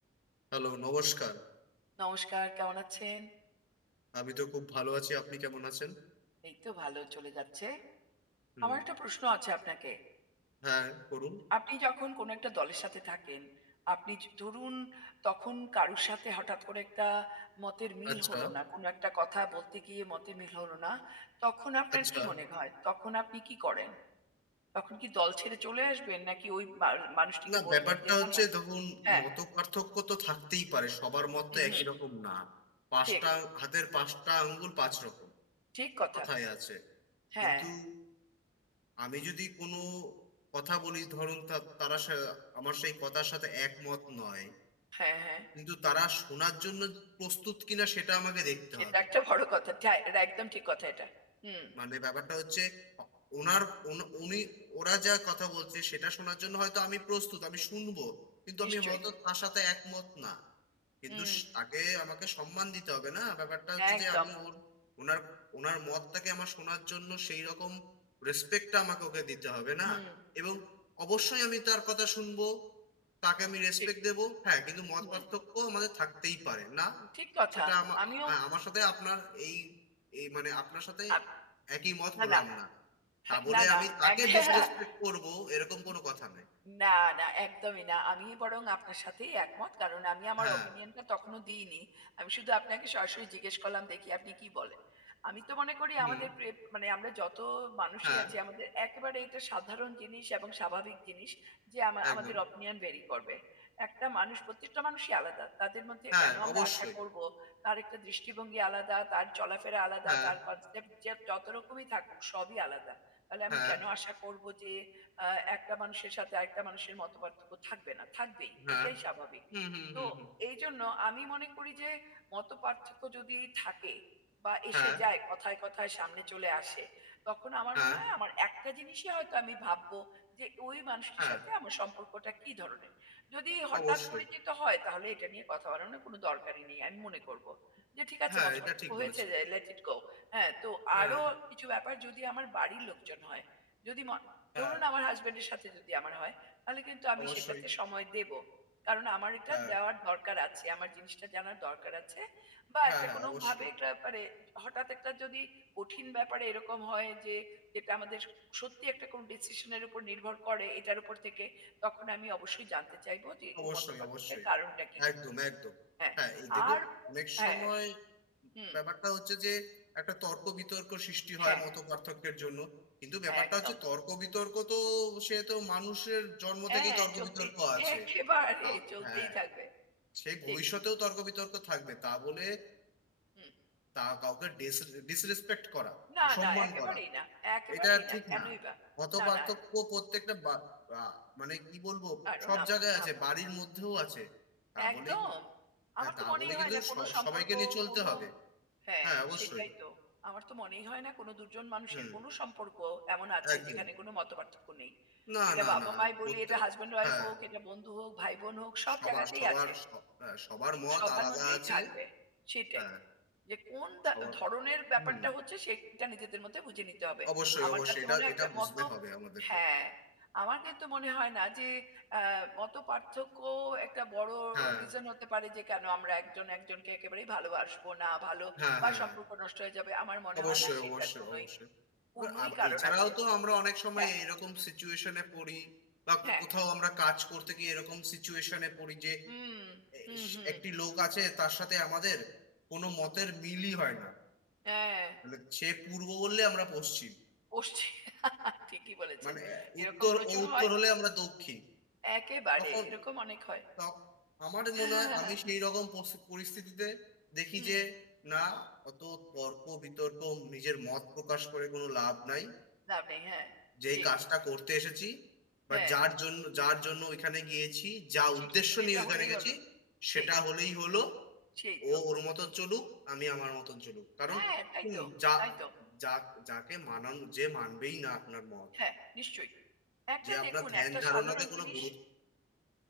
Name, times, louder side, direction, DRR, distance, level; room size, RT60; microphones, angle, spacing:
voice 1, 0.5-1.4 4.1-5.9 8.6-8.8 10.6-11.4 18.0-18.5 22.1-22.3 27.5-32.5 32.9-35.3 36.1-36.8 37.4-37.9 39.0-40.1 40.5-44.5 45.6-48.9 51.7-53.1 53.3-58.1 58.5-60.4 61.0-64.5 65.0-65.3 65.5-67.8 68.2-70.0 70.3-70.6 71.0-72.6 73.2-77.1 77.7-78.0 78.2-79.7 80.1-81.1 81.7-82.7 83.3-84.6 85.0-86.4 90.4-90.7 96.0-96.2 98.0-98.3 102.0-102.3 106.1-106.9 110.1-110.3 113.5-113.8 118.6-118.9 119.5-120.3 124.7-125.0 127.7-128.0 131.2-131.4 133.7-134.2 138.3-139.1 140.9-141.2 144.5-144.8 147.2-147.6 149.5-149.8 152.9-153.5 163.6-164.5 165.0-165.7 166.2-166.8 167.0-167.9 168.7-169.7 169.9-172.7 173.0-178.1 178.6-179.4 180.1-182.6 183.9-185.9 186.3-187.0 187.7-188.5 189.0-190.6 190.9-192.2 192.5-194.3 194.7-195.2 196.0-198.3 199.0-199.7 201.9-202.2 203.4-203.8 205.3-206.1 207.0-207.3 209.0-209.8 210.2-211.9 212.7-213.0 214.1-214.3 215.0-215.2 217.3-219.4 224.5-224.9 228.6-229.1 230.4-231.6 232.2-235.7 236.1-239.2 239.9-242.3 242.7-244.1 245.2-247.1 249.2-251.6 252.6-252.9 253.8-254.0 254.4-257.0 257.3-257.9 258.2-262.5 263.8-265.2 265.7-269.6 270.0-271.2 271.8-274.4 274.8-275.5 276.0-278.7 280.2-282.0, left 5 dB, 50° left, 6 dB, 1.2 m, -35 dB
voice 2, 2.0-3.3 6.4-7.8 8.6-10.0 11.5-13.5 13.9-23.9 24.7-27.9 28.2-28.4 29.0-29.2 31.5-31.8 33.1-33.2 35.7-36.3 37.3-37.7 44.9-45.5 48.8-51.1 51.4-51.7 58.6-59.0 61.1-61.4 63.8-64.3 69.8-70.1 73.8-73.9 75.0-75.2 77.4-78.3 81.1-81.2 82.2-82.4 83.2-84.7 86.7-104.4 104.7-106.7 107.0-112.9 113.3-117.3 117.6-118.5 118.8-119.3 119.9-120.1 120.4-122.7 123.0-124.0 124.4-130.0 130.4-131.9 132.2-137.5 138.0-138.4 138.9-143.4 143.9-144.2 144.6-146.3 146.7-148.4 148.8-155.5 155.8-157.4 157.9-158.3 158.5-163.8 164.3-165.0 166.0-166.2 166.5-166.9 167.4-167.7 168.5-168.8 171.4-171.6 173.3-173.7 176.7-177.5 177.8-179.7 180.5-180.6 183.4-183.5 186.1-188.7 189.2-189.5 192.2-192.7 192.9-193.1 194.8-195.5 196.0-198.2 198.9-199.9 200.2-203.4 204.0-204.2 204.7-204.9 205.7-207.3 207.6-209.7 210.9-212.1 212.5-212.8 213.5-217.3 217.6-218.9 219.4-219.9 220.3-228.5 228.8-229.1 229.4-230.7 231.0-231.5 232.2-232.9 234.0-234.1 236.2-236.4 239.3-239.8 240.1-240.6 244.6-245.2 247.5-249.2 249.8-250.7 252.0-253.6 254.7-255.3 257.6-257.8 262.9-263.5 263.9-264.1 265.7-266.0 268.9-269.5 270.1-270.3 271.6-271.8 274.3-275.1 275.4-275.7 278.7-279.5 280.1-281.9, right 2 dB, 25° right, 7 dB, 1.3 m, -36 dB
25.0 x 12.5 x 9.0 m, 0.83 s
head